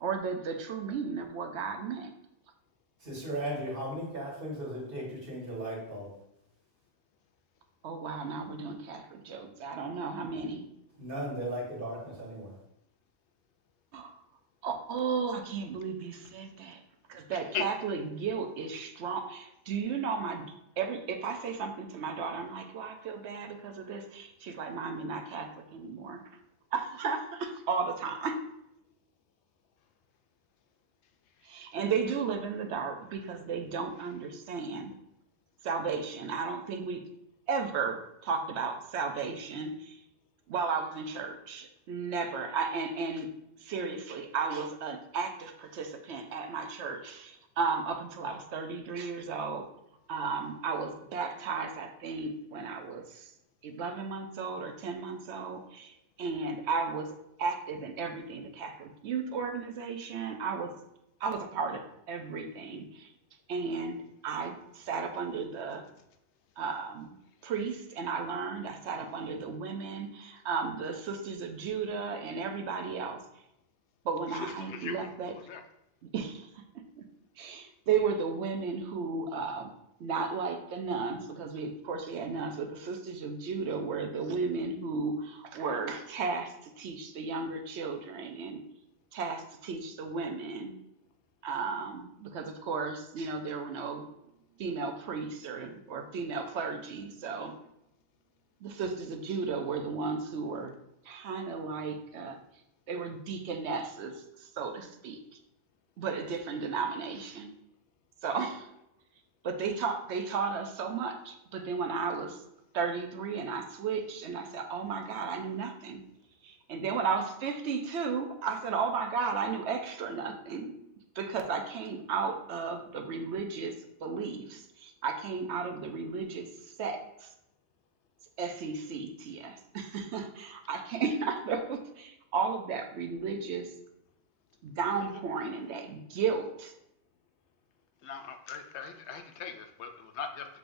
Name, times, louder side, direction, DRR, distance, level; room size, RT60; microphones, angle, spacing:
voice 1, 0.0-2.1 7.8-10.7 13.9-14.2 14.6-16.8 17.1-20.5 20.8-26.4 26.7-28.4 31.4-34.9 35.6-37.1 37.5-40.0 40.5-43.3 43.6-49.7 50.1-53.3 53.6-60.7 61.2-63.1 63.5-65.8 66.6-67.1 67.4-73.4 74.0-75.4 76.0-76.6 77.0-77.1 77.4-79.7 80.0-88.6 89.1-90.7 91.4-94.0 94.6-97.6 98.6-100.7 101.0-102.4 102.9-105.4 106.0-107.5 108.2-108.7 109.4-112.4 112.7-116.0 116.4-120.7 121.1-123.7 124.0-127.3 128.4-133.7 134.6-136.7, right 5 dB, 85° right, 5 dB, 0.9 m, -34 dB
voice 2, 3.0-6.1 11.0-12.5, right 1 dB, 55° right, -4 dB, 1.7 m, -36 dB
voice 3, 138.0-140.5, left 7 dB, 85° left, 6 dB, 0.9 m, -38 dB
6.1 x 3.3 x 2.6 m, 0.80 s
omnidirectional pair, 1.1 m